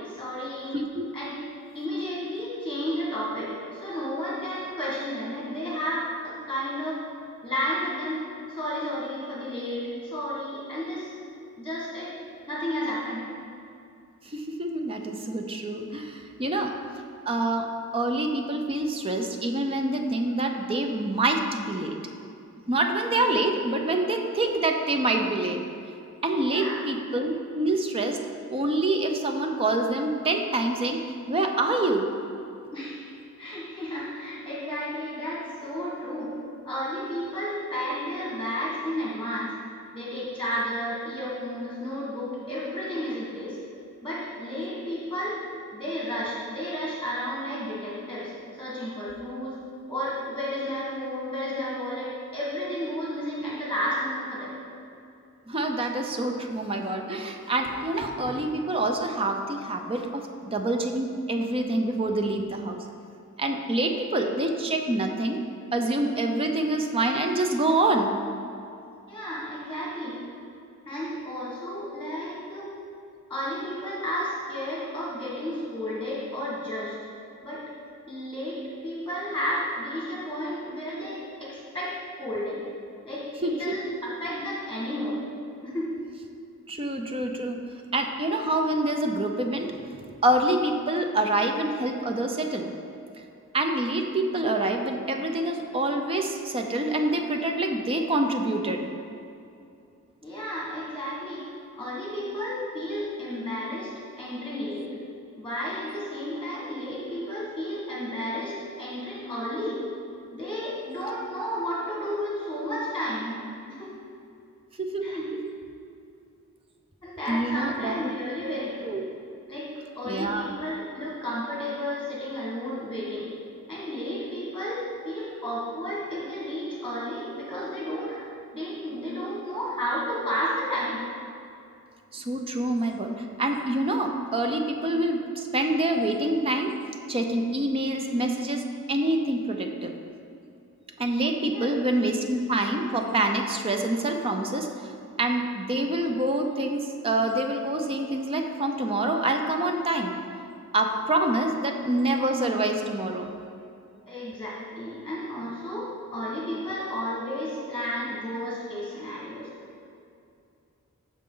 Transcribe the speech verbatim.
sorry, and immediately change the topic. So no one can question them. Like they have a kind of land and sorry, sorry for the late, sorry, and this just if nothing has happened. That is so true. You know, uh, early people feel stressed even when they think that they might be late. Not when they are late, but when they think that they might be late. And late Yeah, people feel stressed only if someone calls them ten times saying, "Where are you?" yeah, exactly. That's so true. Early people pack their bags in advance. They take charger, earphones, notebook, everything is in place. But late people, they rush. They rush around like detectives, searching for clues or where is my phone, where is my wallet. Everything goes missing at the last moment for them. That is so true. Oh my god. And you know, early people also have the habit of double checking everything before they leave the house. And late people, they check nothing, assume everything is fine, and just go on. Yeah, exactly. And also, like, early people are scared of getting scolded or judged, but late people have reached a point where they expect scolding. Like it doesn't affect them anymore. True, true, true. And you know how when there's a group event, early people arrive and help others settle. And late people arrive when everything is always settled and they pretend like they contributed. Yeah, exactly. Early people feel embarrassed entering late, while at the same time, late people feel embarrassed entering early. They don't know what to do with so much time. And that's You know, sometimes uh, really very true. Like early yeah. people look comfortable sitting alone waiting, and late people feel awkward if they reach early because they don't they, they don't know how to pass the time. So true, oh my god. And you know, early people will spend their waiting time checking emails, messages, anything productive. And late Yeah, people, when wasting time for panic, stress, and self promises, and they will go things, uh, they will go saying things like, "From tomorrow, I'll come on time." A promise that never survives tomorrow. exactly. And also, early people always plan worst case scenarios.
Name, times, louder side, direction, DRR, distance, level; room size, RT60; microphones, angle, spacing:
voice 1, 0.0-0.7 1.1-1.4 1.7-7.0 7.4-8.2 8.5-11.1 11.6-12.1 12.5-13.2 26.5-26.8 32.7-33.1 33.4-36.3 36.6-39.5 39.9-43.6 44.0-45.4 45.7-48.3 48.6-49.6 49.9-54.5 69.1-70.2 70.9-72.7 73.3-77.0 77.4-77.6 78.1-82.6 83.0-85.2 85.6-85.9 100.2-101.5 101.7-103.9 104.2-104.9 105.4-109.8 110.3-113.4 113.7-113.9 115.0-115.3 117.0-119.0 119.5-123.3 123.7-128.3 128.5-131.0 141.4-141.8 154.1-159.5, equal, 5° left, -6 dB, 1.5 m, -32 dB
voice 2, 0.7-1.1 14.2-16.7 17.3-17.7 17.9-22.0 22.7-25.6 26.2-28.2 28.5-31.0 31.3-32.1 55.5-62.8 63.4-65.4 65.7-68.2 83.4-83.8 86.7-87.6 87.9-92.7 93.5-98.9 114.8-115.5 117.3-118.1 118.4-118.6 118.9-119.0 120.0-120.5 132.1-136.7 137.1-139.9 141.0-144.9 145.2-150.1 150.7-153.3, right 2 dB, 25° right, 4 dB, 0.7 m, -26 dB
14.5 x 5.2 x 3.9 m, 2.6 s
head